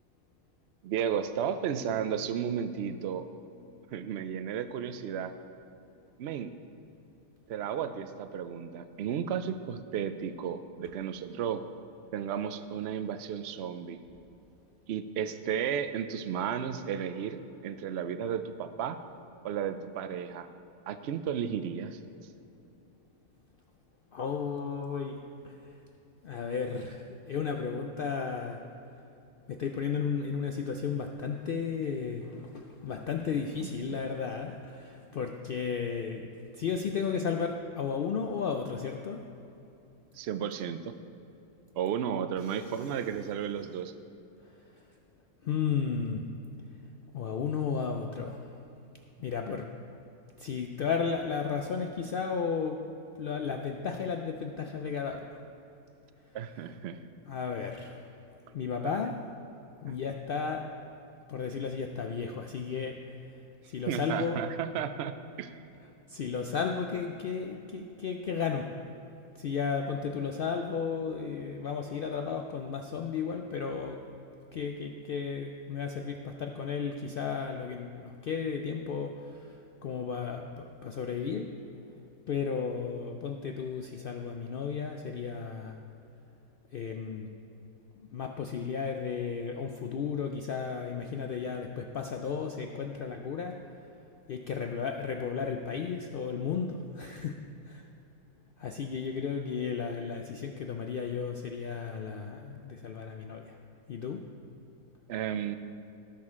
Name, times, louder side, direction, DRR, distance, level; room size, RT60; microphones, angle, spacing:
voice 1, 0.8-3.2 3.9-5.3 6.2-6.5 7.5-11.6 12.1-14.0 14.9-19.0 19.4-20.5 20.9-22.0 33.6-33.7 40.1-40.9 41.7-43.9 56.3-57.0 58.8-59.1 59.8-60.0 63.9-65.6 105.1-105.6, right 8 dB, 65° right, 10 dB, 0.6 m, -33 dB
voice 2, 24.1-25.2 25.4-25.8 26.2-28.6 29.5-39.2 42.4-42.6 45.4-46.3 47.1-48.5 49.2-49.7 50.4-52.8 53.2-55.4 57.3-58.0 58.5-59.2 59.8-60.7 61.3-63.2 63.7-64.4 66.1-68.7 69.4-74.0 74.5-79.6 79.8-81.5 82.3-85.8 86.7-87.3 88.0-93.6 94.3-97.4 97.6-97.8 98.6-103.6 103.9-104.2, left 6 dB, 90° left, 4 dB, 0.4 m, -34 dB
17.5 x 6.3 x 3.6 m, 2.8 s
omnidirectional pair, 1.5 m